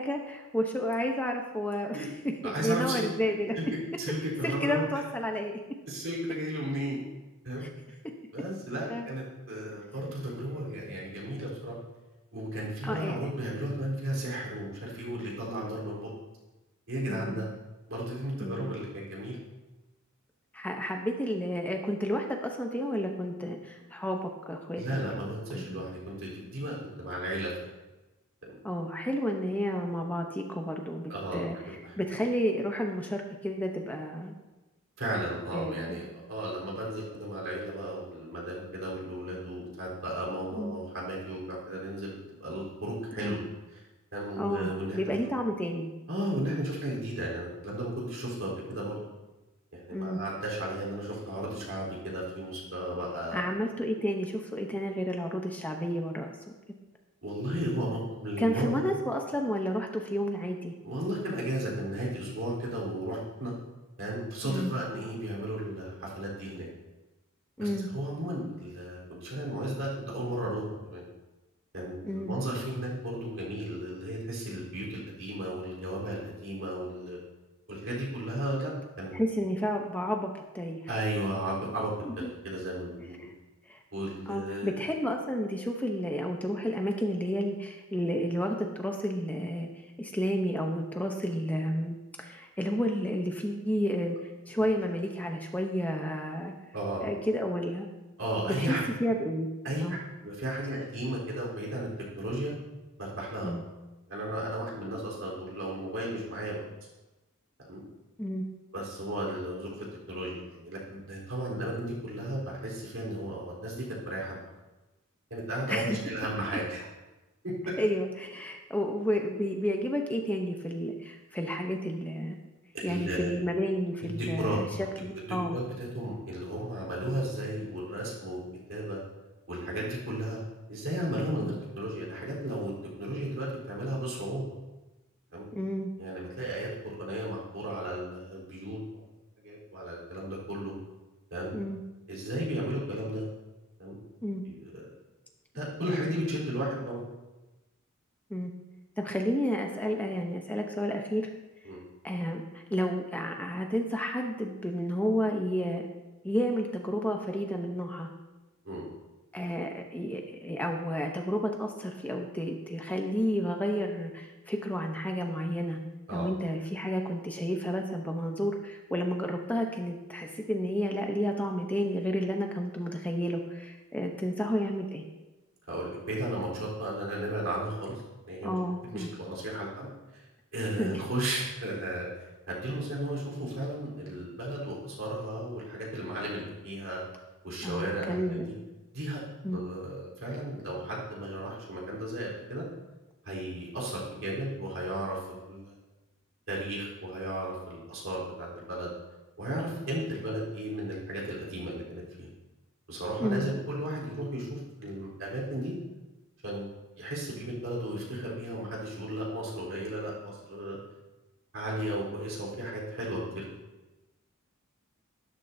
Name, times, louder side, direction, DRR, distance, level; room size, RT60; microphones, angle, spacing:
voice 1, 0.0-2.1 2.4-3.6 4.4-5.5 7.0-7.1 7.6-7.7 8.9-9.1 12.8-13.2 17.1-17.5 18.4-18.6 20.5-24.8 25.5-25.8 28.6-31.6 32.0-34.3 35.5-36.1 40.6-40.8 43.2-43.4 44.4-45.9 49.9-50.2 53.3-56.3 58.4-60.7 64.4-64.7 67.6-67.9 72.0-72.3 79.1-80.3 80.5-80.9 82.0-82.3 83.2-83.3 83.7-83.8 84.3-89.7 90.0-94.2 94.5-96.5 97.0-97.9 98.5-99.5 99.8-100.0 103.4-103.6 108.2-108.5 115.7-116.0 117.8-122.3 122.8-125.6 131.4-131.6 135.5-135.9 141.5-141.8 144.2-144.4 148.3-148.5 149.0-151.3 152.0-155.8 156.2-158.1 159.3-165.8 166.1-175.0 178.4-179.1 180.8-181.0 187.6-188.5 189.4-189.6 203.2-203.5, equal, 10° left, 2 dB, 0.8 m, -31 dB
voice 2, 2.4-3.0 3.5-3.6 4.0-4.8 5.9-7.0 7.4-7.7 8.3-11.8 12.3-16.1 16.9-17.4 17.9-19.4 24.8-27.5 28.4-28.6 31.1-31.5 31.8-32.0 35.0-43.4 43.7-43.8 44.1-45.0 46.1-49.0 49.7-53.5 57.2-58.8 60.8-63.5 64.0-66.7 67.6-71.0 71.7-77.2 77.7-78.7 79.0-79.1 80.9-83.2 83.9-84.7 96.7-97.0 98.2-98.9 99.6-101.9 102.1-102.5 103.0-103.5 104.1-106.6 107.6-107.8 108.7-114.4 115.3-116.8 122.7-123.3 124.0-124.6 125.1-128.4 128.7-129.0 129.5-130.4 130.7-132.7 133.0-134.5 135.3-135.5 136.0-138.8 139.4-140.7 141.3-141.5 142.1-143.2 143.8-144.0 144.5-144.9 145.5-147.0 151.6-151.8 158.6-158.8 166.1-166.3 175.7-178.0 178.3-178.6 178.8-179.9 180.5-182.1 182.5-187.0 187.4-188.5 188.9-189.2 189.5-192.6 193.2-195.7 196.5-198.9 199.4-202.3 202.9-205.7 206.4-206.7 207.0-210.8 211.5-213.6, right 1 dB, 70° right, -4 dB, 4.0 m, -34 dB
12.5 x 12.0 x 2.8 m, 1.1 s
head